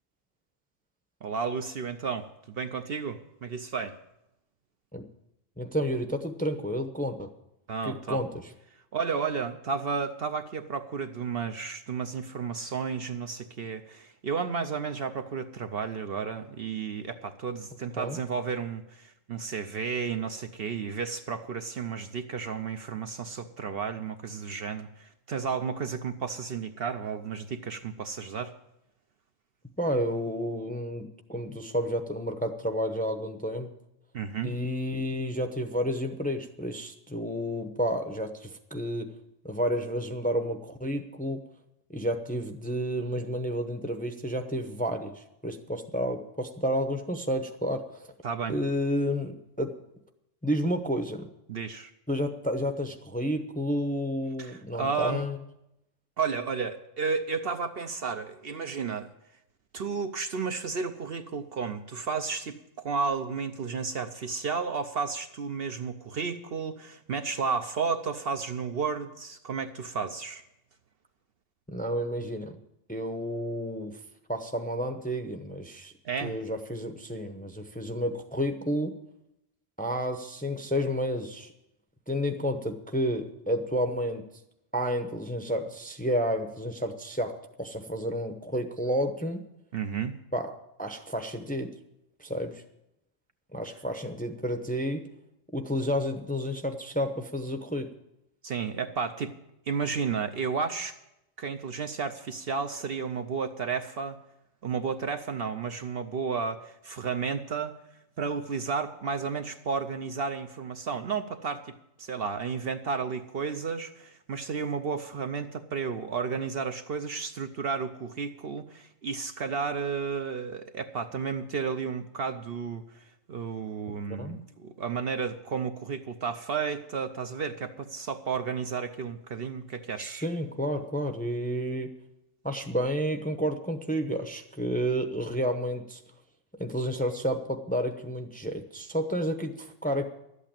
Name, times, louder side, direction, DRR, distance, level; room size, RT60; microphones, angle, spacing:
voice 1, 1.2-3.9 7.7-8.2 8.9-28.5 34.1-34.5 48.2-48.6 51.5-51.9 54.4-55.2 56.2-59.1 59.7-70.4 76.0-76.4 89.7-90.2 98.4-99.3 99.7-100.9 101.4-104.2 104.6-107.8 108.2-123.0 123.3-130.3, right 5 dB, 55° right, 7 dB, 0.8 m, -32 dB
voice 2, 5.6-7.3 7.8-8.5 18.0-18.2 29.8-33.7 34.4-39.2 39.4-41.4 41.9-48.1 48.5-49.8 50.4-51.3 52.1-55.4 71.7-72.6 72.9-73.9 74.3-75.9 76.2-79.0 79.8-81.5 82.1-84.3 84.7-89.5 90.3-90.5 90.8-91.8 92.2-92.6 93.5-95.1 95.5-97.9 124.2-124.4 130.0-131.9 132.4-136.0 136.6-140.1, equal, 10° left, 6 dB, 0.7 m, -31 dB
12.0 x 8.4 x 8.8 m, 0.85 s
omnidirectional pair, 1.3 m